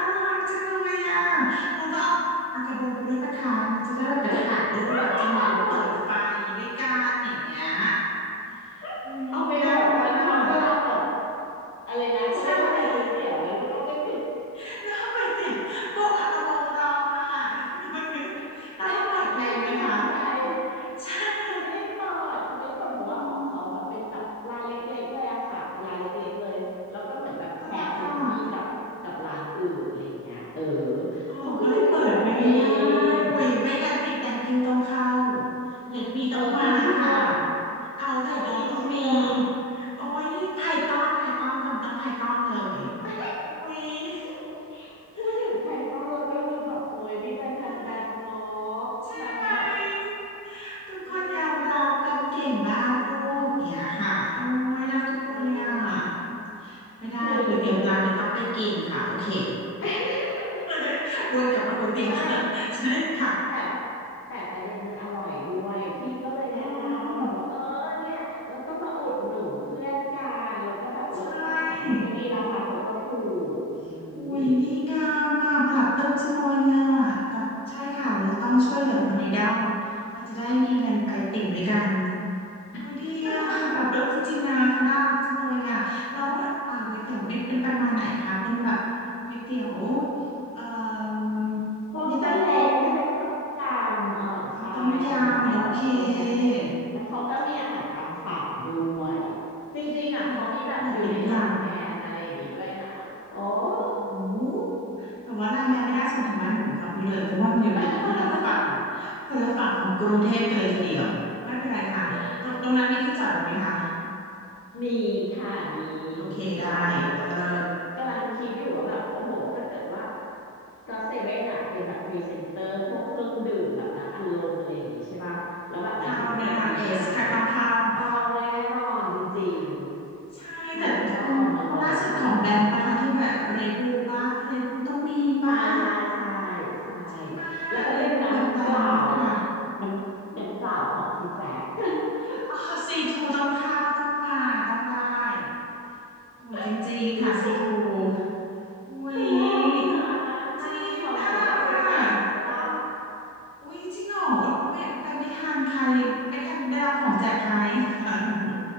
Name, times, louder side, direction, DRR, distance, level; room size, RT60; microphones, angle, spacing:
voice 1, 0.0-2.2 2.5-8.0 8.7-10.5 12.4-13.0 14.6-20.1 21.0-21.6 23.0-23.6 27.6-28.4 31.3-35.4 35.9-37.4 38.0-39.5 39.7-42.9 43.6-44.3 47.6-48.0 49.1-50.1 50.4-56.1 56.6-59.6 60.7-63.4 66.5-67.3 71.2-72.1 74.1-82.1 82.7-88.8 89.3-90.1 90.5-91.6 92.0-93.0 94.5-96.7 100.2-100.4 100.8-101.6 104.0-104.7 105.0-107.8 108.0-111.1 111.4-113.9 116.1-117.6 126.0-128.1 130.3-135.8 137.1-139.4 142.5-145.5 146.4-148.2 148.9-149.9 150.6-152.2 153.6-158.6, equal, 25° left, -8 dB, 0.8 m, -26 dB
voice 2, 4.9-5.8 8.8-9.0 9.3-11.0 11.9-14.2 18.8-20.6 21.5-28.6 29.0-33.4 36.3-37.4 38.5-39.4 43.0-43.5 44.2-49.7 51.1-52.5 55.3-56.1 57.2-58.0 59.8-60.9 61.1-61.3 62.1-62.4 63.5-63.7 64.3-74.5 82.7-82.8 83.2-83.6 91.9-93.0 93.6-96.3 96.9-99.3 99.7-104.0 107.7-108.4 112.1-112.4 114.7-117.2 118.0-120.1 120.9-125.4 125.7-127.4 127.9-130.0 130.7-132.8 135.4-139.2 139.8-140.0 140.3-142.4 146.5-146.7 147.2-147.6 149.1-152.8, left 1 dB, 60° left, -7 dB, 0.6 m, -29 dB
4.7 x 2.5 x 2.5 m, 2.7 s
head